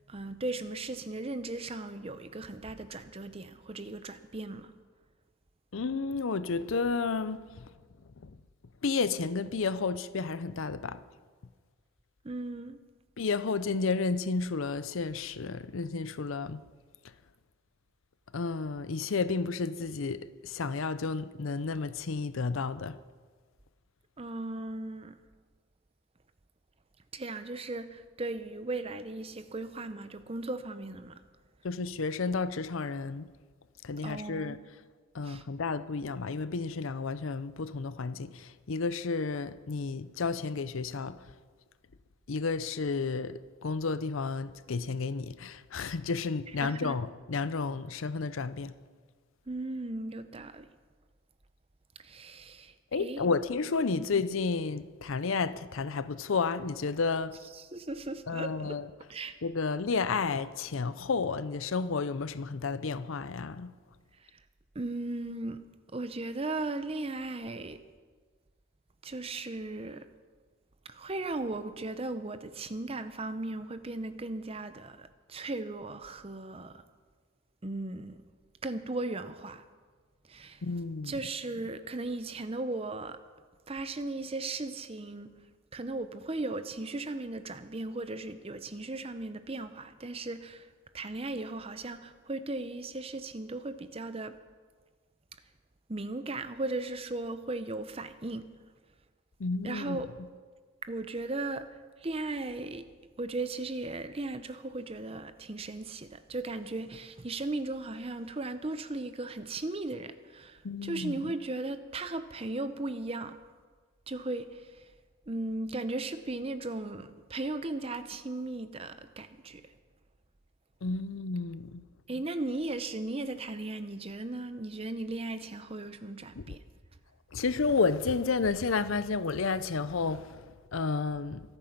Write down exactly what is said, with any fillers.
嗯、呃，对什么事情的认知上有一个很大的转折点或者一个转变吗？嗯，我觉得毕业前跟毕业后区别还是很大的吧。嗯，毕业后渐渐认清楚了现实，认清楚了，嗯，一切并不是自己想要就能那么轻易得到的。嗯，这样就是对于未来的一些规划嘛，就工作方面的嘛。就是学生到职场人，肯定还是、哦。嗯，很大的不一样吧，因为毕竟是两个完全不同的环境，一个是你交钱给学校，一个是工作的地方给钱给你，这是两种两种身份的转变。嗯，有道理。哎，我听说你最近谈恋爱谈得还不错啊，你觉得，嗯，这个恋爱前后你的生活有没有什么很大的变化呀？嗯，我觉得恋爱就是会让我觉得我的情感方面会变得更加的脆弱和嗯更多元化。嗯，就是可能以前的我发生的一些事情，可能我不会有情绪上面的转变，或者是有情绪上面的变化，但是谈恋爱以后好像会对于一些事情都会比较的敏感，或者是说会有反应。嗯，然后我觉得恋爱，我觉得其实也恋爱之后会觉得挺神奇的，就感觉你生命中好像突然多出了一个很亲密的人，嗯，就是你会觉得他和朋友不一样，就会嗯感觉是比那种朋友更加亲密的感觉。嗯，诶，那你也是，你也在谈恋爱，你觉得呢？你觉得你恋爱前后有什么转变？其实我渐渐的现在发现，我恋爱前后，嗯、呃，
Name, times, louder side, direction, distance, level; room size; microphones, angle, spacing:
voice 1, 0.1-4.7 12.2-12.8 24.2-25.2 27.1-31.2 34.0-34.6 35.2-35.4 46.6-47.0 49.5-50.7 52.0-53.3 54.0-54.1 57.5-58.8 59.1-59.3 64.3-64.4 64.7-65.6 65.9-67.8 69.0-70.1 70.8-76.8 77.6-78.2 78.6-79.7 80.3-80.6 81.0-83.2 83.7-85.3 85.7-90.7 90.9-94.4 95.9-98.5 99.6-100.1 100.8-101.7 102.0-102.9 103.2-113.4 114.1-114.9 115.3-119.7 122.1-126.6, right 2 dB, 25° right, 0.7 m, -37 dB
voice 2, 5.7-7.7 8.2-8.4 8.8-11.0 13.2-16.6 18.3-23.0 31.6-33.3 33.8-34.6 35.1-41.2 42.3-48.7 52.9-57.4 58.3-58.9 59.4-63.7 80.6-81.2 99.4-100.0 110.6-111.3 120.8-121.9 126.4-126.5 127.3-131.4, left 4 dB, 70° left, 0.6 m, -31 dB
24.5 x 9.0 x 5.8 m
head